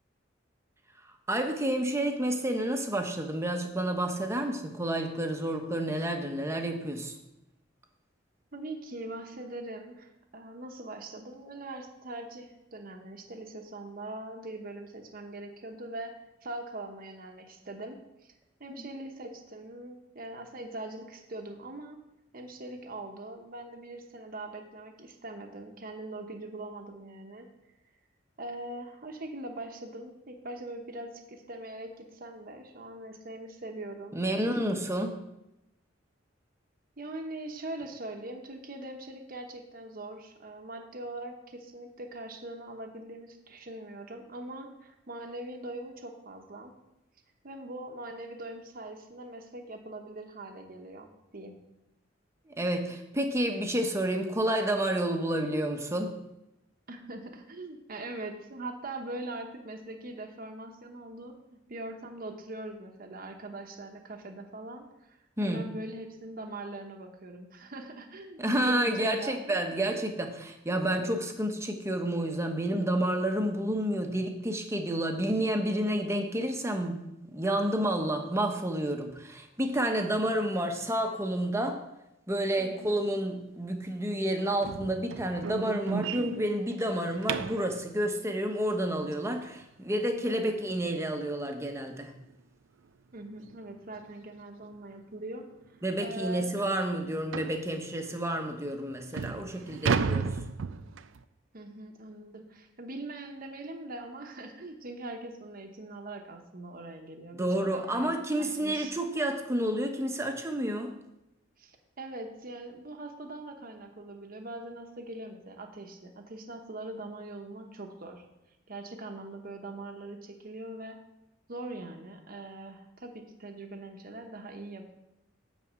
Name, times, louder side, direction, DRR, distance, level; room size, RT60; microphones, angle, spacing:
voice 1, 1.0-7.2 18.7-18.9 34.1-35.2 52.5-56.2 65.4-65.6 68.4-81.8 82.3-92.1 95.8-100.4 107.3-110.9, right 1 dB, 15° right, 4 dB, 0.9 m, -30 dB
voice 2, 8.5-16.1 16.4-18.3 18.6-22.0 22.3-27.5 28.4-34.2 37.0-46.7 47.4-51.6 56.9-69.8 82.6-83.0 90.4-90.8 93.1-95.5 96.0-96.5 101.5-107.5 107.7-108.9 111.6-118.2 118.7-121.0 121.5-124.9, right 2 dB, 50° right, 3 dB, 1.0 m, -42 dB
sound 1, 84.6-87.7 90.5-90.6 91.1-91.3 91.6-91.7 92.2-92.3 93.4-93.6 94.0-94.1 94.8-94.9 95.2-95.3 95.8-95.9 97.3-97.6 98.4-98.5 98.9-101.2, right 5 dB, 85° right, 0.5 m, -33 dB
10.5 x 4.2 x 7.4 m, 0.90 s
head